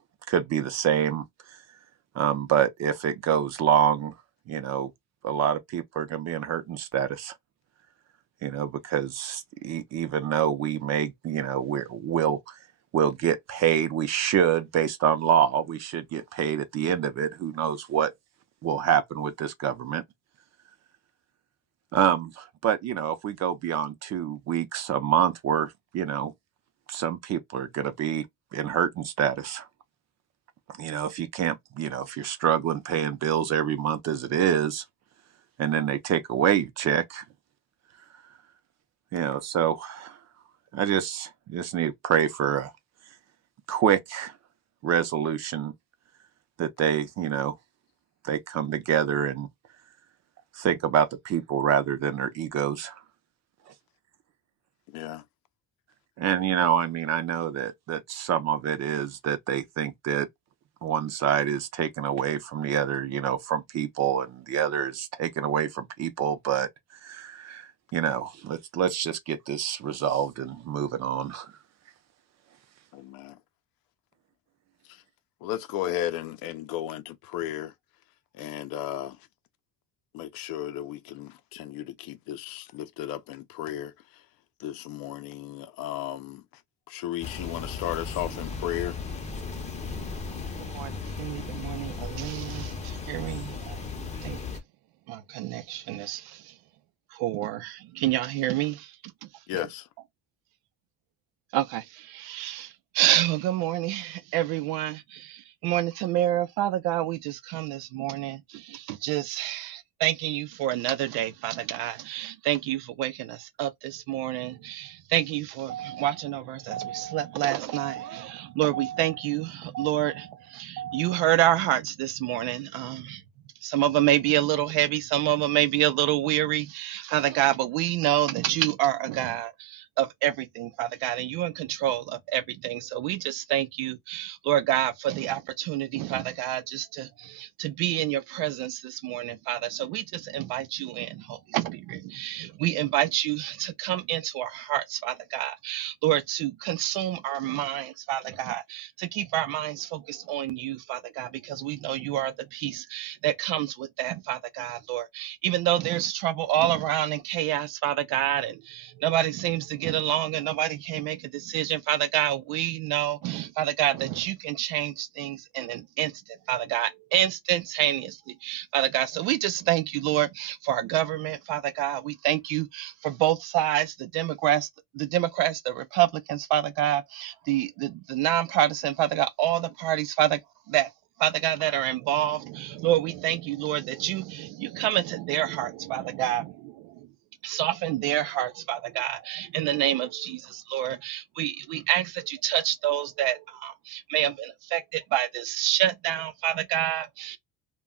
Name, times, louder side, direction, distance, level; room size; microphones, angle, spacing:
voice 1, 0.3-1.2 2.1-4.1 4.5-4.9 5.2-7.4 8.4-12.6 12.9-18.1 18.6-20.0 21.9-26.3 26.9-28.3 28.5-29.7 30.8-34.8 35.6-37.2 39.1-40.2 40.7-42.7 43.7-44.3 44.8-45.7 46.6-47.6 48.2-49.5 50.5-53.0 56.2-60.3 60.8-66.7 67.0-71.5, right 9 dB, 45° right, 0.6 m, -26 dB
voice 2, 54.9-55.2 72.9-73.4 74.9-75.0 75.4-77.7 78.3-79.2 80.1-84.2 84.6-86.4 86.9-89.0 99.5-99.9, left 12 dB, 70° left, 0.5 m, -34 dB
sound 1, 87.2-94.6, left 4 dB, 20° left, 0.6 m, -36 dB
voice 3, 90.6-90.9 91.2-93.8 94.2-94.4 95.1-96.5 97.1-99.0 99.2-99.3 101.5-123.2 123.6-174.7 174.9-180.4 180.7-180.9 181.2-187.1 187.4-197.4, right 13 dB, 85° right, 0.6 m, -27 dB
2.2 x 2.1 x 3.6 m
cardioid pair, 115°, 36 cm